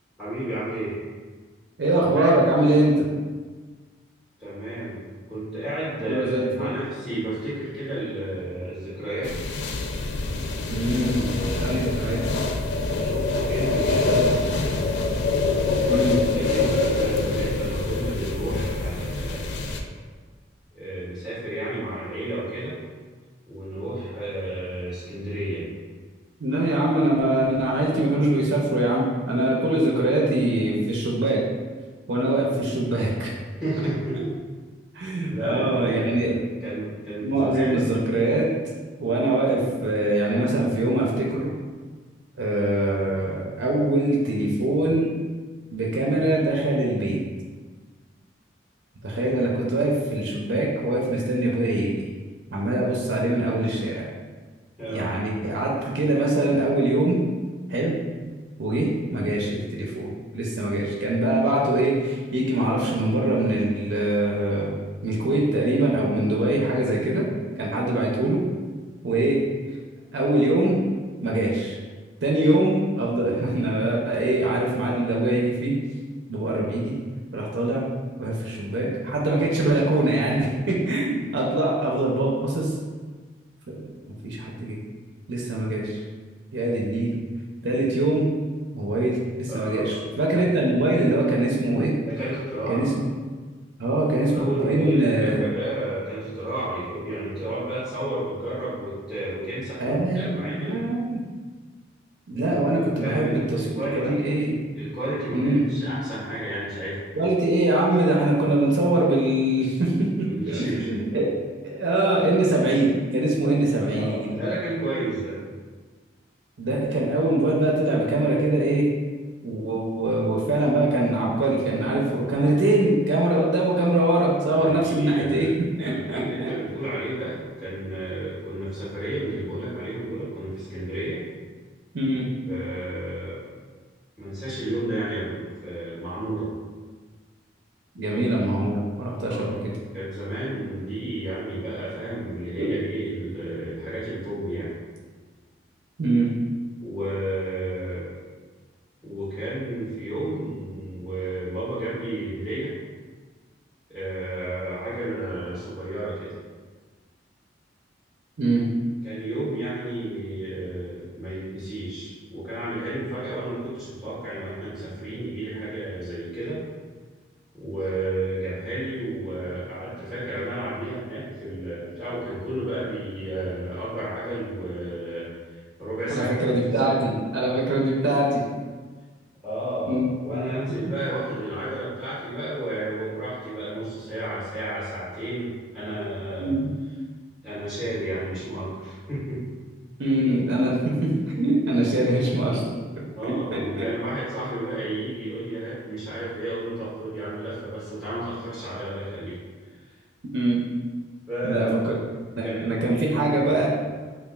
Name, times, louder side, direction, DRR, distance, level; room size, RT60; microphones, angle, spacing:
voice 1, 0.2-0.9 4.4-4.9 5.3-9.5 10.9-12.0 13.0-14.8 15.5-19.9 20.7-22.7 23.5-25.6 33.6-34.2 35.2-37.9 54.8-55.1 69.1-69.2 89.5-90.0 92.1-92.8 94.3-100.8 102.3-102.6 103.0-104.2 104.7-107.0 110.2-111.0 113.8-115.3 124.5-125.5 125.8-131.2 132.5-133.4 134.2-136.5 139.2-139.6 139.9-144.7 146.8-148.1 149.0-152.7 153.9-156.3 159.0-166.6 167.5-177.0 179.4-186.5 187.4-189.4 193.1-199.4 201.3-201.8 202.4-203.3, right 1 dB, ahead, -14 dB, 1.4 m, -32 dB
voice 2, 1.8-2.9 6.1-6.7 10.7-11.3 11.6-12.2 15.9-16.2 26.4-31.4 32.1-33.3 34.1-34.2 34.9-36.3 37.2-38.5 39.0-41.5 42.4-45.1 45.7-47.2 49.0-51.9 52.5-54.1 54.9-57.2 57.7-58.0 58.2-64.7 65.0-67.2 67.6-68.4 69.0-69.4 70.1-70.8 71.2-71.8 72.2-75.8 76.3-76.9 77.3-77.9 78.2-82.7 83.7-83.9 84.2-84.8 85.3-86.0 86.5-87.2 87.6-88.3 88.7-91.9 92.7-92.9 93.8-95.4 99.8-101.2 102.3-103.6 103.9-104.6 105.3-105.6 107.1-111.3 111.6-114.4 116.6-118.9 119.4-125.5 125.8-126.5 131.9-132.3 138.0-139.6 142.6-142.7 146.0-146.3 158.4-158.6 176.1-178.5 179.9-180.1 186.4-186.7 190.0-192.7 193.0-193.8 200.3-200.6 201.4-202.0 202.4-203.7, right 1 dB, 80° right, -3 dB, 0.5 m, -23 dB
sound 1, 9.2-19.8, left 3 dB, 75° left, 0.3 m, -25 dB
5.3 x 2.4 x 2.3 m, 1.4 s
head